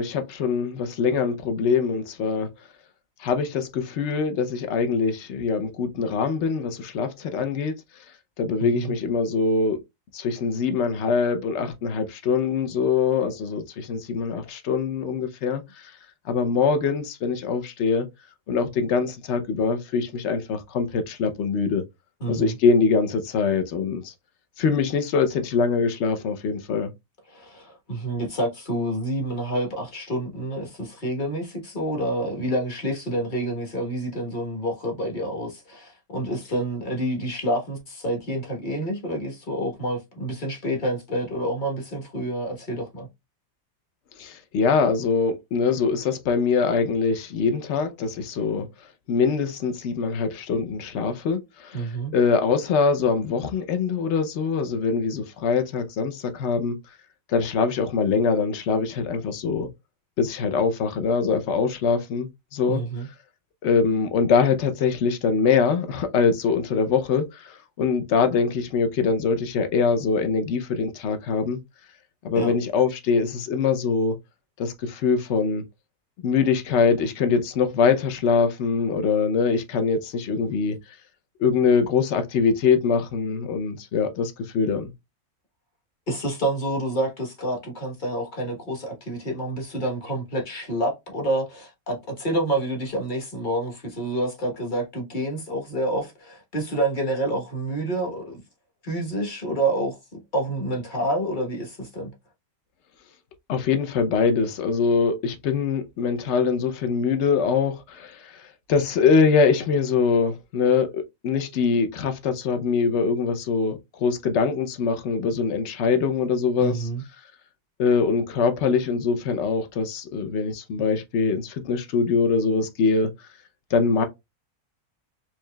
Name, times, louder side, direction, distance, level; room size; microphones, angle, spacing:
voice 1, 0.0-2.5 3.2-7.7 8.4-9.8 10.1-15.9 16.3-18.1 18.5-21.8 22.3-24.1 24.6-26.9 44.2-48.7 49.1-56.8 57.3-59.7 60.2-62.8 63.6-71.6 72.2-74.2 74.6-75.6 76.2-80.8 81.4-84.9 103.5-108.4 108.7-116.9 117.8-123.1 123.7-124.0, left 5 dB, 55° left, 0.9 m, -23 dB
voice 2, 8.6-8.9 22.2-22.6 27.3-43.1 51.7-52.1 62.7-63.1 72.3-72.5 86.1-98.4 98.8-102.1 116.6-117.0, right 1 dB, 35° left, 1.3 m, -28 dB
4.6 x 2.9 x 2.2 m
omnidirectional pair, 1.6 m